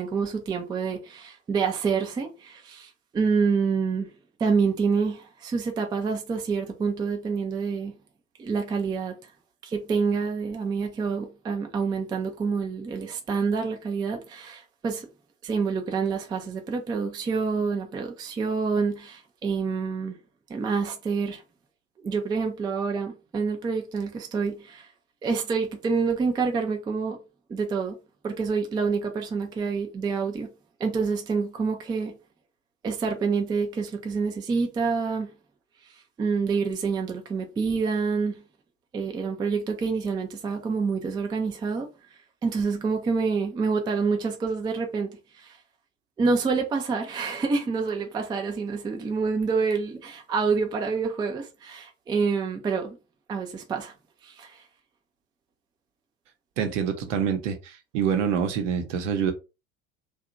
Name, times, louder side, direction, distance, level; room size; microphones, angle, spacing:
voice 1, 0.0-4.1 4.4-8.0 8.4-9.2 9.6-15.1 15.4-20.2 20.5-21.4 22.0-24.9 25.2-27.2 27.5-28.0 28.2-30.5 30.8-32.2 32.8-35.3 36.2-38.3 38.9-41.9 42.4-45.6 46.2-53.0 53.3-53.9 54.2-54.6, right 5 dB, 10° right, 0.4 m, -27 dB
voice 2, 56.6-59.3, right 7 dB, 60° right, 0.9 m, -26 dB
2.7 x 2.4 x 2.5 m
figure-of-eight pair, 80°, 41 cm